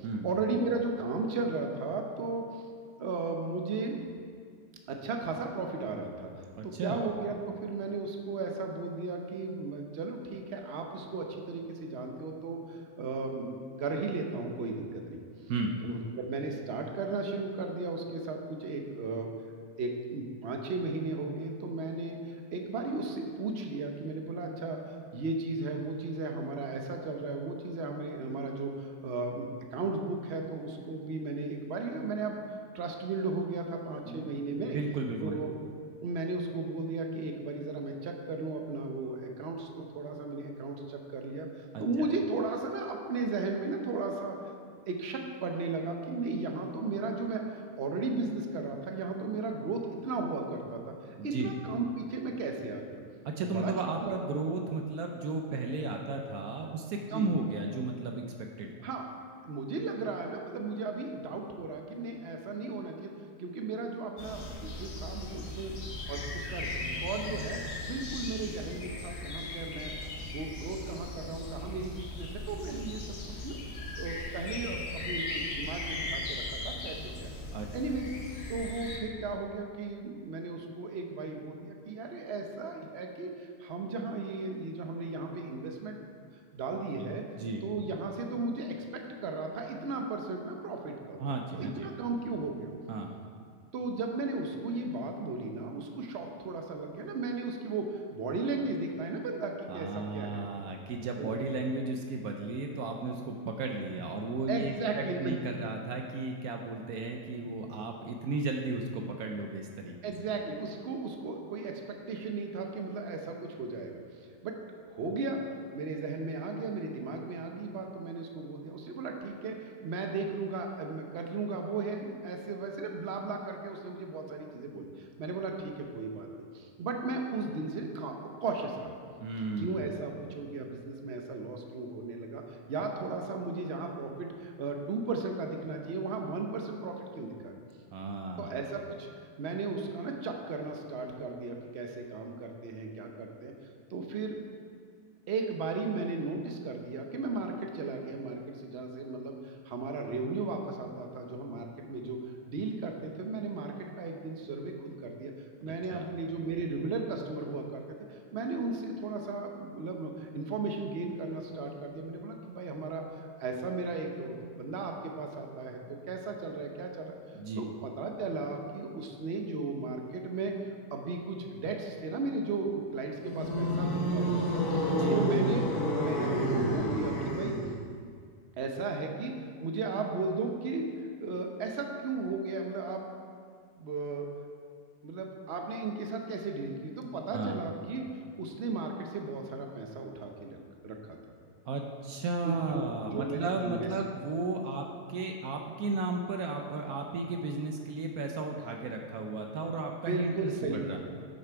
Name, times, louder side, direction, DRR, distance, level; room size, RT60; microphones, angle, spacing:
voice 1, 0.2-2.5 3.0-4.1 4.9-6.3 6.6-15.2 15.8-19.3 19.8-24.8 25.1-32.4 32.7-34.8 35.2-35.5 36.0-41.5 41.8-44.4 44.9-50.9 51.2-53.0 53.4-53.7 54.0-54.1 57.1-57.3 58.8-59.1 59.4-63.1 63.4-65.7 66.1-69.9 70.2-73.6 74.0-77.3 77.7-78.1 78.5-86.0 86.5-87.2 87.6-91.2 91.5-92.7 93.7-100.4 101.2-101.3 104.5-105.4 107.4-107.6 110.0-114.0 114.4-114.6 114.9-115.4 115.7-128.9 129.4-132.4 132.7-137.5 138.4-139.1 139.4-143.5 143.9-144.4 145.3-152.2 152.5-155.3 155.6-157.8 158.1-167.1 167.6-175.7 176.0-177.6 178.6-180.9 181.2-183.0 183.8-184.3 185.0-188.1 188.4-190.6 190.8-191.0 192.4-193.9 200.1-200.9, right 3 dB, 50° right, 3 dB, 1.0 m, -35 dB
voice 2, 6.6-7.0 15.5-15.7 34.1-34.3 34.6-35.4 41.7-42.1 51.2-51.5 53.2-58.7 77.5-78.0 87.3-87.6 91.2-91.9 92.9-93.1 99.7-110.1 129.2-129.9 137.9-138.5 155.9-156.0 165.9-166.0 167.3-167.6 174.9-175.2 187.3-187.6 191.7-201.0, right 3 dB, 75° right, 3 dB, 1.1 m, -34 dB
sound 1, 64.2-79.0, left 2 dB, 50° left, 1.1 m, -38 dB
sound 2, 173.2-177.8, equal, 75° left, 1.6 m, -29 dB
8.6 x 6.7 x 4.6 m, 2.1 s
omnidirectional pair, 1.7 m